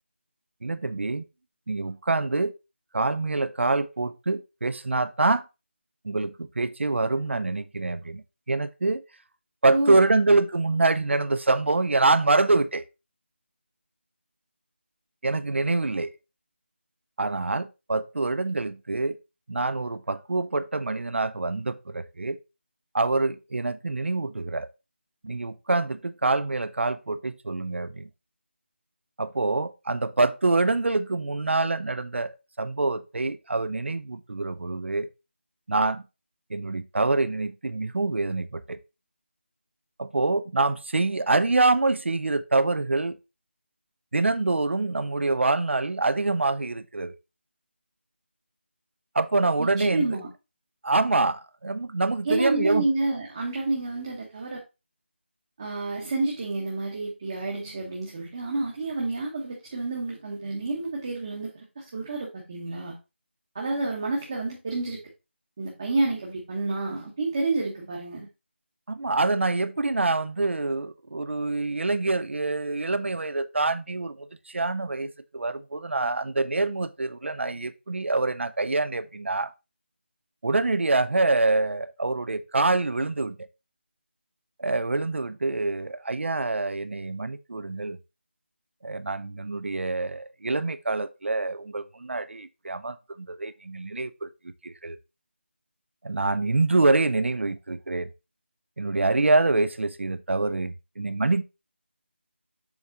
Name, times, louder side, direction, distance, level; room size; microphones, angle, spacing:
voice 1, 0.6-1.2 1.7-2.5 2.9-5.5 6.0-9.0 9.6-12.9 15.2-16.1 17.2-19.2 19.5-22.4 22.9-24.7 25.2-28.1 29.2-35.1 35.7-36.0 36.5-38.8 40.0-43.2 44.1-47.2 49.1-50.2 50.8-52.8 68.9-79.5 80.4-83.5 84.6-88.0 88.8-94.3 94.6-95.0 96.0-98.1 98.8-101.4, right 3 dB, 70° right, 0.6 m, -25 dB
voice 2, 9.7-10.1 49.6-50.3 52.2-54.6 55.6-63.0 63.5-65.0 65.6-68.3, right 2 dB, 20° right, 0.9 m, -29 dB
7.1 x 3.5 x 3.8 m
figure-of-eight pair, 175°, 7 cm